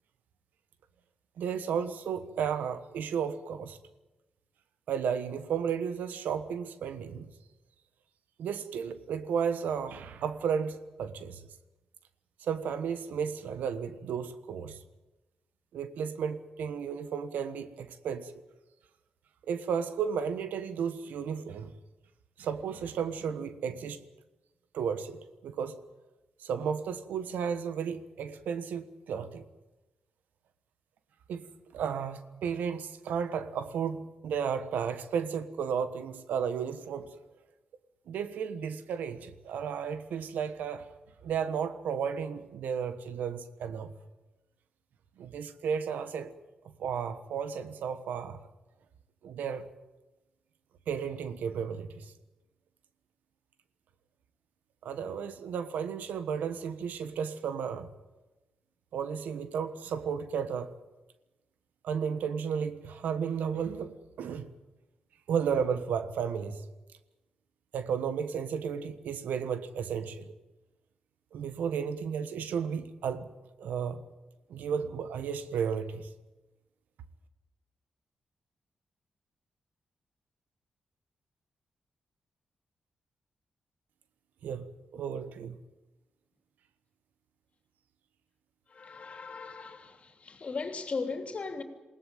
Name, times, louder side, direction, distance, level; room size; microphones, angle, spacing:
voice 1, 1.4-3.8 4.9-7.3 8.4-11.4 12.4-14.8 15.7-18.3 19.5-21.7 22.4-24.0 24.7-25.8 26.4-29.4 31.3-37.1 38.1-40.9 41.2-43.9 45.2-46.3 46.8-48.4 49.2-49.6 50.9-52.1 54.8-57.9 58.9-60.7 61.8-64.5 65.3-66.6 67.7-70.3 71.3-73.3 73.6-74.0 74.5-76.1 84.4-84.7 84.9-85.6, right 7 dB, 85° right, 1.3 m, -33 dB
voice 2, 88.8-89.9 90.3-91.6, left 4 dB, 50° left, 3.2 m, -37 dB
20.5 x 18.0 x 9.2 m
cardioid pair, 55°, 3 cm